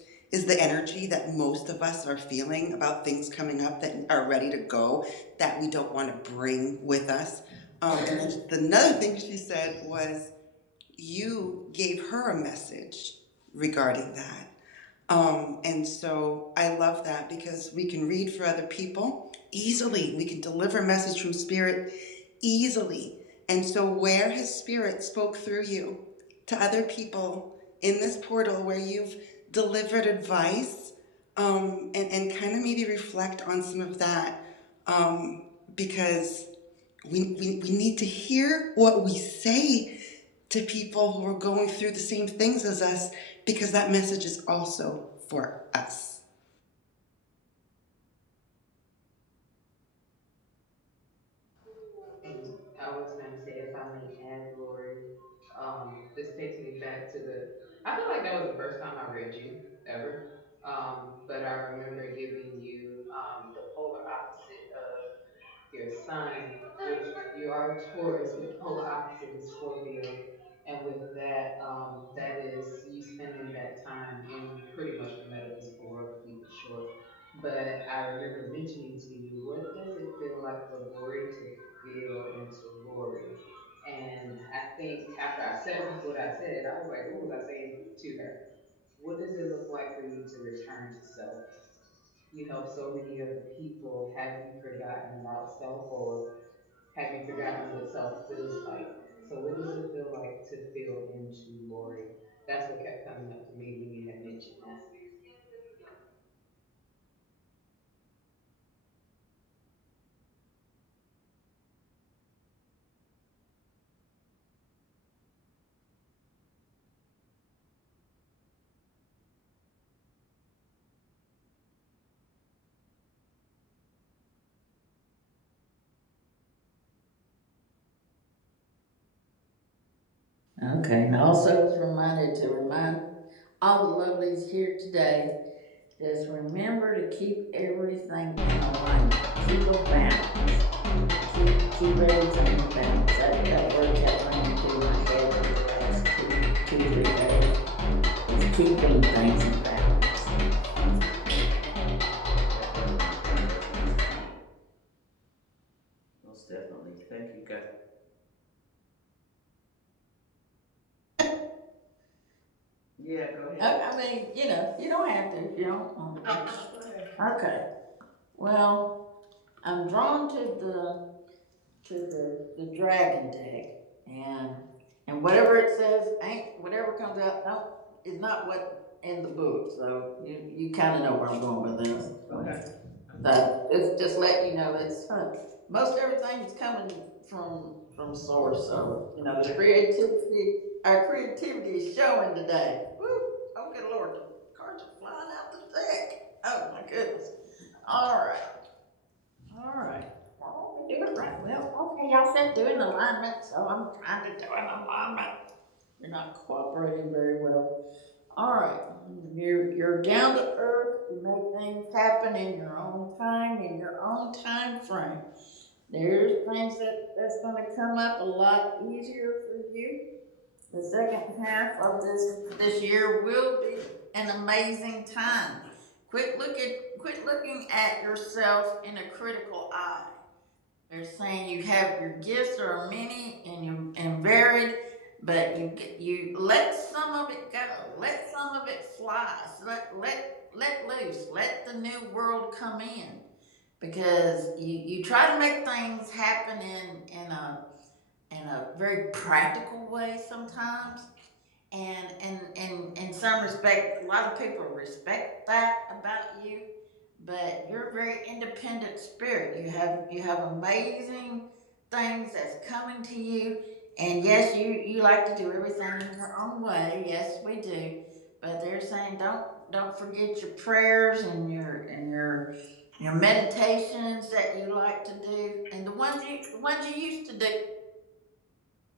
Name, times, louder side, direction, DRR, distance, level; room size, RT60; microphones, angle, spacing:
voice 1, 0.3-7.3 7.8-10.2 11.0-13.1 13.5-14.4 14.7-19.1 19.5-23.1 23.5-25.9 26.5-27.4 27.8-29.1 29.5-30.7 31.4-34.3 34.9-35.4 35.8-36.4 37.0-40.2 40.5-45.0 45.3-45.5 45.7-46.1, left 4 dB, 50° left, 6 dB, 0.4 m, -28 dB
voice 2, 7.5-8.4 8.9-9.0 9.6-10.0 11.1-11.5 51.6-52.5 146.9-147.4 151.5-151.8 152.5-154.4 156.2-157.7 163.0-163.8 166.4-167.2 174.2-174.4 181.6-183.4 187.5-187.6 187.9-189.0 189.3-189.6 198.3-198.5 199.4-200.0 201.2-201.3 221.1-221.6 222.0-222.1 222.4-222.7 223.7-223.9 225.1-225.7 228.0-228.2 230.9-231.1 237.7-238.1 249.9-250.2 250.4-250.9 252.8-253.1 257.8-258.2 265.8-266.1 275.6-275.7, left 1 dB, 70° left, -1 dB, 1.1 m, -42 dB
voice 3, 51.6-60.4 60.6-70.3 70.6-88.3 89.0-91.5 92.3-96.3 96.9-102.1 102.5-105.1 105.5-105.9, right 1 dB, 5° right, -9 dB, 1.4 m, -38 dB
voice 4, 130.6-133.0 133.6-135.3 136.0-140.3 141.3-147.5 148.2-150.0 150.4-150.6 151.3-151.5 161.2-161.3 163.6-166.6 167.2-167.6 168.4-168.9 169.6-171.0 171.9-173.6 174.1-174.6 175.1-177.6 178.0-178.6 179.0-182.1 182.3-182.5 183.2-185.3 185.7-187.0 187.3-187.7 188.0-190.5 190.8-193.2 193.5-194.1 194.6-196.0 196.4-197.1 197.9-198.4 199.5-200.0 200.4-205.3 206.0-207.6 208.4-215.2 215.9-219.9 220.7-223.8 224.1-225.5 226.1-230.1 230.9-234.7 235.2-240.2 240.5-243.2 243.8-247.5 248.3-251.0 251.7-255.2 255.5-256.6 257.2-261.4 261.9-263.5 264.0-266.0 266.3-267.9 268.4-269.4 269.7-272.4 273.0-277.5, right 2 dB, 70° right, 2 dB, 0.8 m, -28 dB
sound 1, 138.4-154.2, left 1 dB, 30° left, 0.7 m, -25 dB
3.4 x 2.9 x 4.5 m, 0.99 s
head